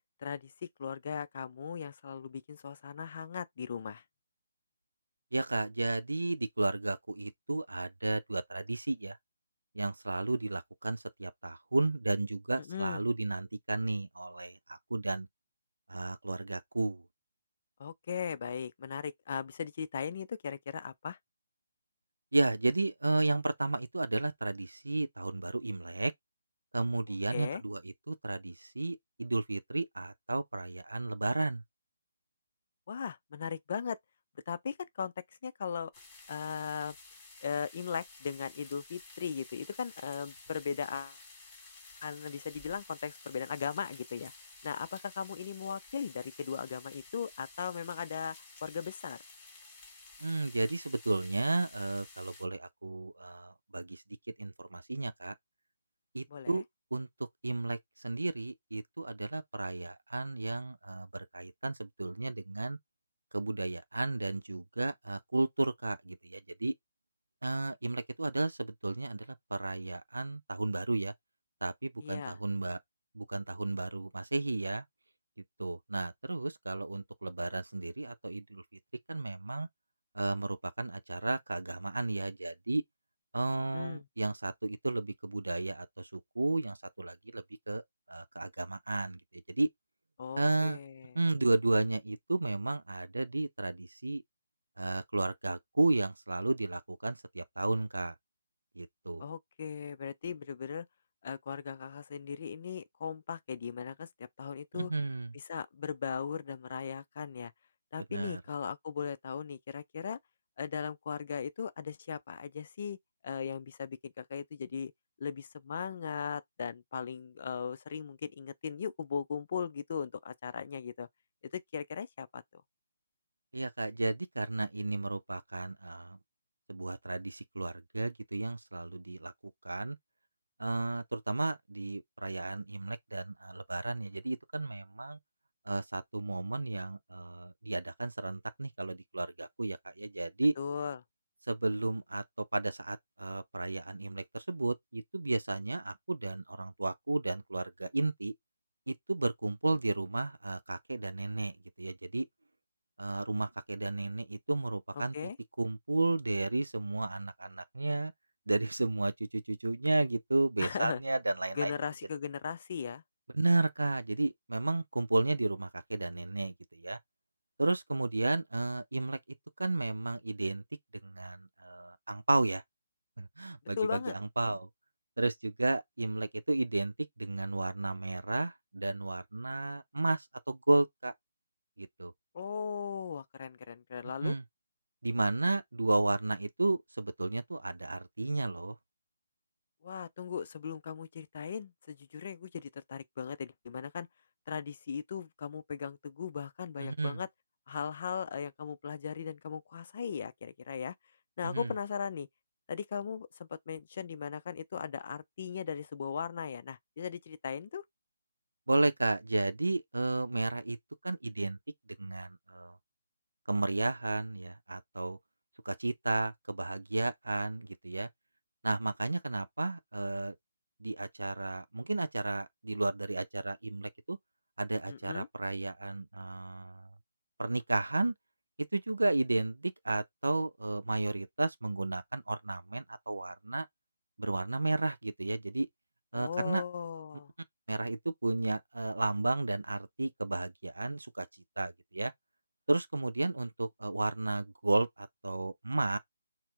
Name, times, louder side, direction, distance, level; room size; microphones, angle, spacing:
voice 1, 0.2-0.5 0.8-4.0 12.6-13.0 17.8-21.2 27.3-27.6 32.9-34.0 34.5-35.1 35.4-35.9 36.3-37.0 37.4-41.2 42.0-44.3 44.6-48.4 48.6-49.2 56.3-56.6 72.0-72.4 83.6-84.0 90.2-91.2 99.2-100.9 101.2-104.9 105.3-107.5 107.9-110.2 110.6-113.0 113.2-114.9 115.2-121.1 121.5-122.6 140.6-141.0 155.1-155.4 160.6-161.0 161.5-163.0 173.8-174.1 182.3-184.3 189.8-194.1 194.5-197.3 197.7-200.9 201.4-202.3 202.7-207.8 224.9-225.3 236.1-237.3, left 7 dB, 45° left, 0.4 m, -38 dB
voice 2, 5.3-9.2 9.8-15.3 15.9-17.0 22.3-26.1 26.7-31.6 50.2-54.0 54.4-55.3 56.1-56.6 56.9-57.1 57.4-57.8 58.0-62.8 63.3-66.7 67.4-69.2 69.5-71.1 71.6-72.8 73.1-74.8 75.6-78.6 79.1-79.7 80.2-82.8 83.3-87.8 88.1-89.2 89.5-89.7 90.4-90.8 91.1-94.2 94.8-98.1 98.8-99.3 104.7-105.3 108.1-108.4 123.5-126.2 126.7-129.3 129.6-130.0 130.6-135.2 135.7-140.5 141.5-142.2 142.5-148.3 148.9-152.3 153.0-155.1 155.6-158.1 158.5-161.7 163.3-167.0 167.6-169.2 169.6-170.6 171.0-172.6 173.2-174.0 174.4-174.7 175.2-181.1 181.8-182.1 184.2-184.4 185.0-188.8 196.8-197.2 201.4-201.7 208.7-210.8 211.0-211.6 212.0-212.7 213.5-215.2 215.7-218.1 218.6-220.3 220.8-224.2 224.6-226.9 227.4-228.1 228.7-233.7 234.2-235.7 236.1-236.6 237.7-241.3 241.6-242.1 242.7-246.0, right 2 dB, 75° right, 0.6 m, -33 dB
sound 1, 35.9-52.5, left 3 dB, 15° left, 1.9 m, -53 dB
4.3 x 2.0 x 3.5 m
figure-of-eight pair, 145°, 0 cm